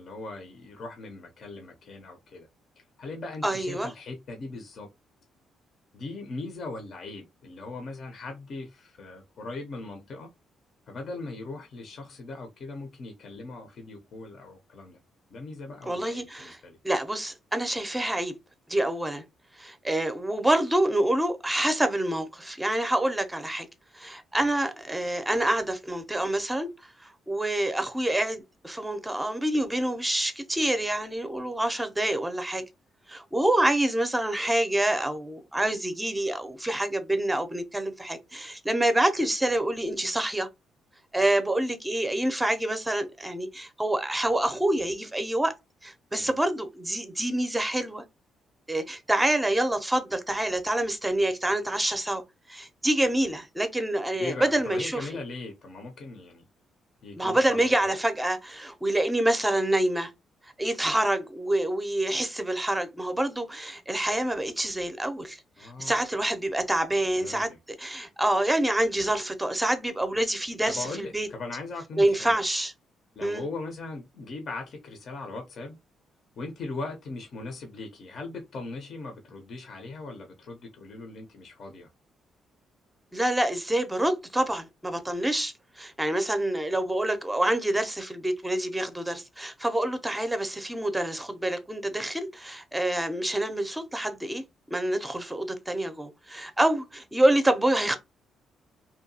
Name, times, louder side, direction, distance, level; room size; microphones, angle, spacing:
voice 1, 0.0-2.5 3.0-4.9 5.9-10.3 10.9-15.0 15.3-16.8 24.4-24.5 46.1-46.4 54.1-56.5 57.0-57.9 65.6-65.9 67.2-67.6 70.7-72.4 73.2-75.8 76.4-81.9, left 3 dB, 55° left, 0.6 m, -39 dB
voice 2, 3.4-3.9 15.9-16.6 16.8-18.3 18.7-19.2 19.6-23.7 23.9-26.7 27.3-32.6 33.1-40.5 41.1-45.5 45.8-48.0 48.7-52.2 52.5-55.1 57.2-60.1 60.6-67.5 67.8-71.3 72.0-72.7 73.2-73.4 83.1-94.4 94.7-98.0, right 1 dB, 10° right, 0.5 m, -27 dB
2.7 x 2.2 x 2.7 m
cardioid pair, 90°, 0 cm